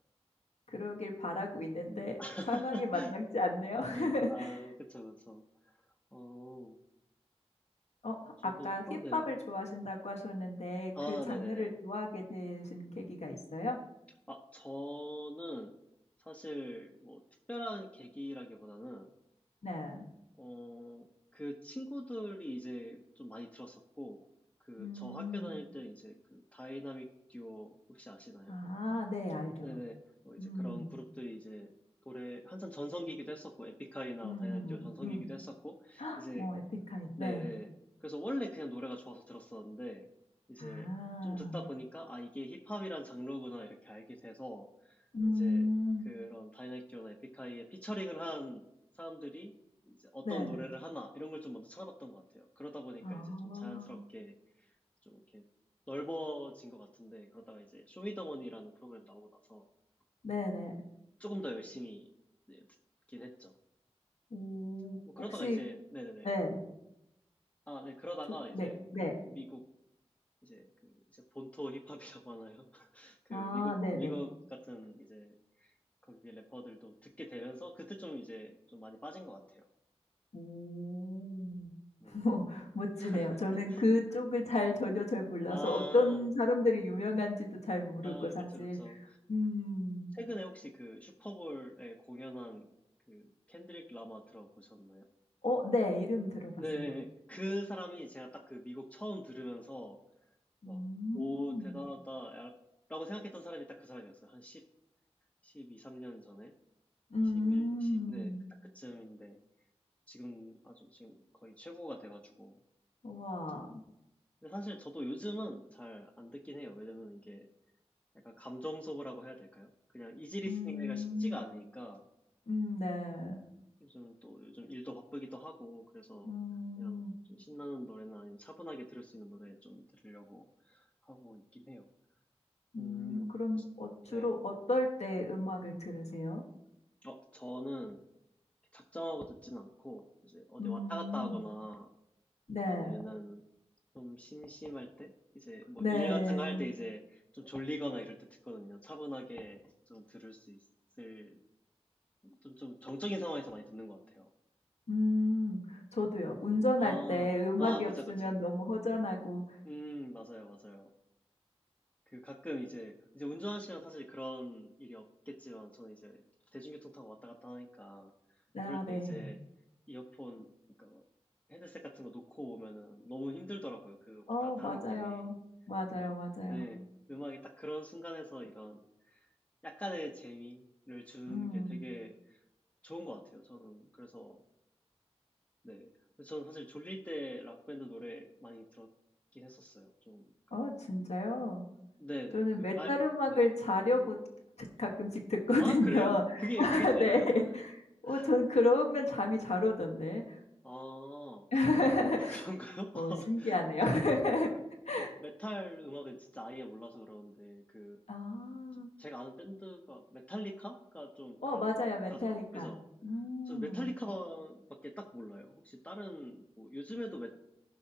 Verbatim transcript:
그러길 바라고 있는데 상황이 마땅치 않네요. 아 그쵸, 그쵸. 어. 어 저도 아까 어 네. 힙합을 좋아하신다고 하셨는데 그 아 네네네. 장르를 좋아하게 되신 계기가 있어요? 아 저는 사실 뭐 특별한 계기라기보다는 네. 어 그 친구들이 이제 좀 많이 들었었고 그 저 학교 다닐 음. 때 이제 그 다이나믹 듀오 혹시 아시나요? 아 네 알죠. 네네. 뭐 이제 그런 음. 그룹들이 이제 노래 한참 전성기이기도 했었고 에픽하이나 다이나믹 듀오 음 전성기이기도 음. 했었고 이제 어 에픽하이. 네. 네예. 그래서 원래 그냥 노래가 좋아서 들었었는데 이제 좀 듣다 아. 보니까 '아 이게 힙합이란 장르구나.' 이렇게 알게 돼서 이제 음. 그런 다이나믹 듀오나 에픽하이에 피처링을 한 사람들이 이제 어떤 네. 노래를 하나 이런 걸 좀 먼저 찾아봤던 것 같아요. 그러다 보니까 이제 좀 아. 자연스럽게 좀 이렇게 넓어진 것 같은데 그러다가 이제 쇼미더머니라는 프로그램 나오고 나서 네네. 쪼금 더 열심히 네 듣긴 했죠. 음 뭐 그러다가 혹시 이제 네네네. 네. 아 네 그 그러다가 이제 네 그 네. 미국 이제 그 이제 본토 힙합이라고 하나요? 그 아 미국 네네. 미국 같은 이제 거기 래퍼들도 듣게 되면서 그때 좀 이제 좀 많이 빠진 것 같아요. 오. 네. 멋지네요. 저는 그쪽을 잘 전혀 잘 몰라서 어떤 아. 사람들이 유명한지도 잘 모르고 아 그쵸, 사실 그쵸. 음. 최근에 혹시 그 슈퍼볼에 공연한 그 켄드릭 라마 들어보셨나요? 어 네. 이름 들어봤어요. 네. 그 사람이 제가 딱 그 미국 처음 들으면서 막 '오 음. 대단하다.' 약 라고 생각했던 사람이 딱 그 사람이었어요. 한 십 십이삼 년 전에 십일 십 네 딱 음. 그쯤인데 지금 아주 지금 거의 최고가 돼 가지고 우와. 근데 사실 저도 요즘은 잘 안 듣긴 해요. 왜냐면 이게 약간 감정 소모라고 해야 될까요? 그냥 이지 리스닝하기가 쉽지가 음. 않으니까 음 네. 요즘 또 요즘 일도 바쁘기도 하고 그래서 그냥 좀 음. 신나는 노래나 아니면 차분하게 들을 수 있는 노래 좀 들으려고 하고 있긴 해요. 음 음 그럼 어 네. 주로 어떨 때 음악을 들으세요? 어 저는 작정하고 듣진 않고 이제 어디 왔다 갔다 음. 하거나 네. 아니면은 좀 심심할 때 이제 뭐 일 같은 거 할 때 네. 이제 좀 졸리거나 이럴 때 듣거든요. 차분하게 좀 들을 수 있을 좀 좀 정적인 상황에서 많이 듣는 것 같아요. 음 저도요. 운전할 아. 때 아 음악이 그쵸, 없으면 그쵸. 너무 허전하고 음 맞아요, 맞아요. 그 가끔 이제 이제 운전하시면 사실 그런 일이 없겠지만 저는 이제 대중교통 타고 왔다 갔다 하니까 그럴 아 때 네. 이제 이어폰 그러니까 헤드셋 같은 거 놓고 오면은 너무 힘들더라고요, 그 왔다 어 갔다 하는 게. 맞아요. 맞아요, 근데 네 맞아요. 음악이 딱 그런 순간에서 이런 약간의 재미를 주는 게 음. 되게 좋은 것 같아요, 저는. 그래서 네. 그래서 저는 사실 졸릴 때 락 밴드 노래 많이 들었긴 했었어요. 좀 그 아 진짜요? 네네. 저는 그 메탈 알 네. 음악을 자려고 듣 가끔씩 아 그래요? 듣거든요. 그게 그게 네. 되나요? 어 저는 그러면 잠이 잘 오던데. 아. 그런가요? 어 신기하네요. 어 메탈 음악은 진짜 아예 몰라서 그러는데 그 제 아. 제가 아는 밴드가 메탈리카가 좀 어 그런 맞아요. 가죠. 메탈리카. 그죠? 저 음. 메탈리카 밖에 딱 몰라요. 혹시 다른 뭐 요즘에도 메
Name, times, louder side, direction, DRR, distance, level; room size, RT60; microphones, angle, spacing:
voice 1, 0.7-2.2 2.5-4.6 8.0-13.8 19.6-20.0 24.8-25.5 28.5-29.8 30.4-30.9 34.2-35.3 36.0-36.6 36.9-37.5 40.6-41.6 45.1-46.1 50.2-50.5 53.0-54.0 60.2-60.7 64.3-65.0 65.4-65.6 66.2-66.6 68.5-68.7 68.9-69.1 73.3-74.2 80.3-81.7 82.1-90.1 95.4-96.8 100.6-101.8 107.1-108.4 113.0-113.7 120.5-121.4 122.5-123.4 126.2-127.1 132.7-136.4 140.6-141.4 142.5-143.0 145.8-146.6 154.9-159.4 168.5-169.3 174.3-175.4 175.7-176.7 181.3-181.8 190.5-191.6 192.3-194.2 194.6-196.2 196.6-200.4 201.5-202.4 202.9-204.5 204.9-205.1 208.1-208.9 211.4-212.7 213.0-213.9, left 2 dB, 85° left, 1 dB, 1.3 m, -33 dB
voice 2, 1.9-3.1 3.9-5.7 6.1-6.8 8.4-9.3 10.9-11.8 14.3-15.7 16.2-17.2 17.5-19.1 20.4-24.2 24.6-28.6 29.6-30.0 30.2-31.8 32.1-36.5 37.2-37.7 38.0-40.1 40.5-40.9 41.2-45.1 45.4-45.7 46.1-48.6 48.9-49.5 49.9-54.3 54.6-54.7 55.1-55.4 55.9-59.6 61.2-62.1 62.5-62.7 63.1-63.5 65.1-66.3 67.7-69.6 70.4-75.7 76.1-79.7 82.0-82.2 83.0-83.4 83.7-83.8 85.5-86.3 88.0-89.2 90.1-92.7 93.1-95.0 96.6-100.0 100.7-100.8 101.1-102.5 102.9-104.6 105.4-106.5 107.3-108.3 108.7-109.4 110.1-112.6 113.6-113.8 114.4-117.5 118.2-122.0 123.8-126.3 126.8-127.0 127.3-131.9 132.8-133.3 133.5-133.7 134.1-134.4 137.0-138.0 138.7-141.9 142.6-143.4 143.9-148.2 148.4-150.6 151.0-151.3 152.2-154.3 156.8-157.3 157.6-158.4 159.6-160.9 162.1-166.2 166.5-168.1 168.6-169.4 169.9-170.5 170.8-171.0 171.5-175.3 175.9-176.1 176.5-179.2 179.6-182.4 182.8-184.4 185.6-185.9 186.2-188.9 189.3-190.3 190.6-190.7 192.0-192.9 193.3-193.5 195.6-197.3 198.1-198.3 200.6-201.5 202.2-203.6 203.9-204.1 205.0-208.0 209.0-212.8 213.4-217.3, equal, 10° left, 0 dB, 0.8 m, -44 dB
14.5 x 5.6 x 2.8 m, 0.84 s
wide cardioid pair, 65°, 11 cm